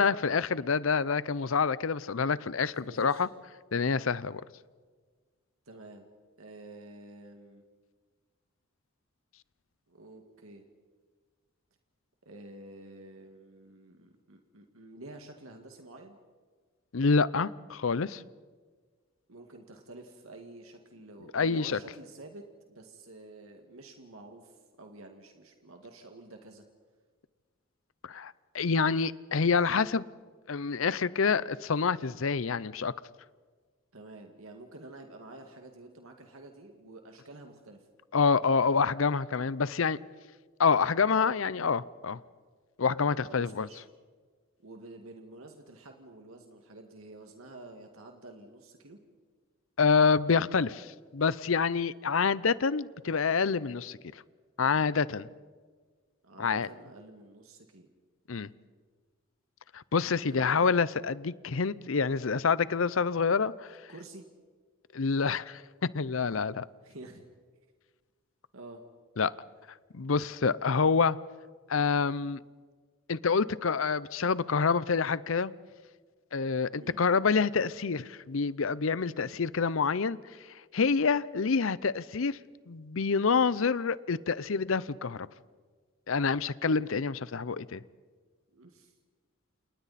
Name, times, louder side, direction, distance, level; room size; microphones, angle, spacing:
voice 1, 0.0-3.3 3.7-4.4 16.9-18.2 21.3-21.8 28.0-30.0 30.5-32.9 38.1-40.0 40.6-42.2 42.8-43.7 49.8-54.0 54.6-55.3 56.4-56.7 58.3-58.5 59.7-63.8 64.9-66.7 69.2-69.3 69.9-71.2 71.7-72.4 73.1-75.5 76.3-80.2 80.7-82.4 82.7-85.3 86.1-87.8, left 5 dB, 70° left, 0.6 m, -27 dB
voice 2, 2.8-3.3 5.7-6.1 6.4-7.6 9.9-10.6 12.3-16.2 19.3-26.6 33.9-37.9 43.2-43.8 44.6-49.0 56.2-57.9 60.3-60.7 63.9-64.3 66.8-67.2 68.5-68.8 76.8-77.0 79.2-79.4 88.5-88.9, right 2 dB, 80° right, 2.0 m, -49 dB
29.0 x 28.5 x 4.2 m
head